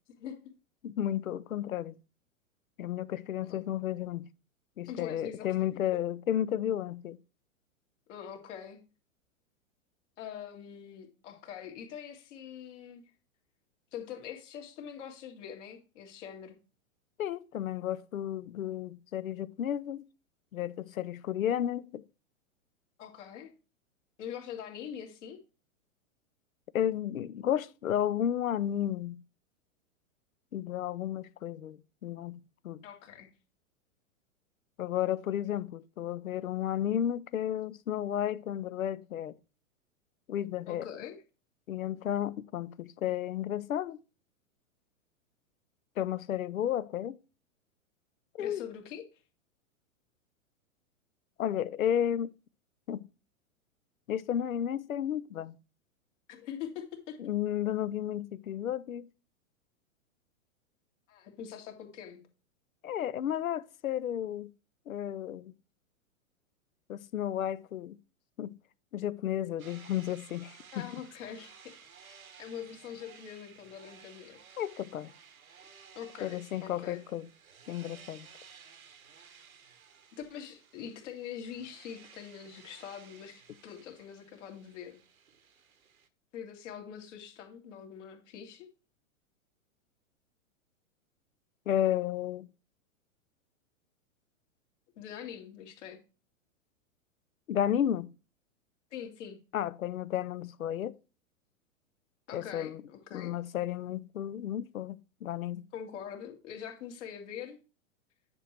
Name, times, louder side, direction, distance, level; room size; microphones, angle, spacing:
voice 1, 0.8-2.0 2.8-4.3 4.8-7.2 17.2-20.0 20.5-22.0 26.7-29.2 30.5-32.4 32.6-32.8 34.8-39.3 40.3-40.9 41.7-44.0 46.0-47.2 48.3-48.6 51.4-52.3 52.9-53.0 54.1-55.6 57.2-59.1 62.8-64.5 64.9-65.5 66.9-68.0 68.4-68.5 68.9-70.9 74.6-75.1 76.2-77.3 77.7-78.3 91.7-92.5 97.5-98.1 99.5-101.0 102.3-102.8 103.1-105.6, left 10 dB, 80° left, 0.7 m, -32 dB
voice 2, 4.9-5.5 8.1-8.8 10.2-13.0 13.9-16.6 23.0-23.5 24.2-25.4 32.8-33.3 40.7-41.2 48.4-49.1 56.3-57.2 61.1-62.2 70.7-74.4 75.9-77.0 80.2-85.0 86.3-88.7 95.0-96.0 98.9-99.4 102.3-103.4 105.7-107.6, left 8 dB, 60° left, 2.5 m, -44 dB
sound 1, 69.6-86.1, right 6 dB, 85° right, 1.3 m, -56 dB
9.9 x 6.1 x 3.3 m
hypercardioid pair, 110°, 41 cm